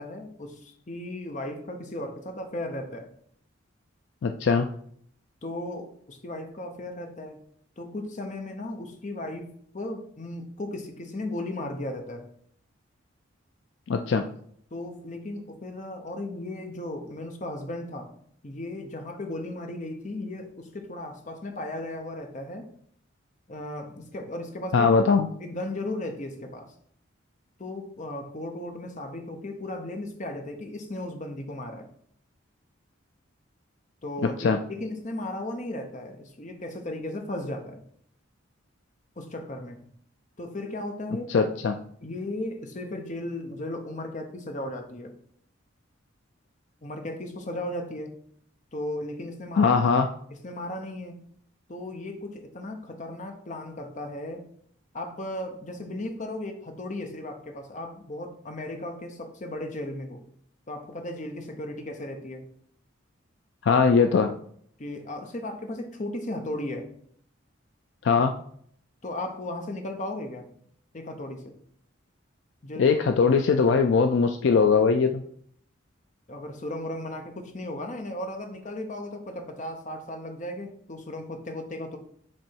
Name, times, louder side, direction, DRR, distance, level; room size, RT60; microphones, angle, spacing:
voice 1, 0.0-3.1 5.4-7.4 7.8-12.3 14.7-18.1 18.4-22.7 23.5-24.9 25.4-26.7 27.6-31.9 34.0-37.8 39.2-39.8 40.4-41.3 42.0-45.1 46.8-48.1 48.7-49.7 50.3-51.2 51.7-54.4 54.9-60.2 60.7-62.5 64.8-66.9 69.0-70.5 70.9-71.5 72.6-72.9 76.3-82.0, left 1 dB, 35° left, 5 dB, 0.8 m, -36 dB
voice 2, 4.2-4.7 13.9-14.2 24.7-25.3 34.4-34.6 41.3-41.7 49.6-50.1 63.6-64.3 68.0-68.3 72.8-75.2, left 5 dB, 60° left, 6 dB, 0.3 m, -21 dB
7.4 x 3.0 x 4.6 m, 0.64 s
head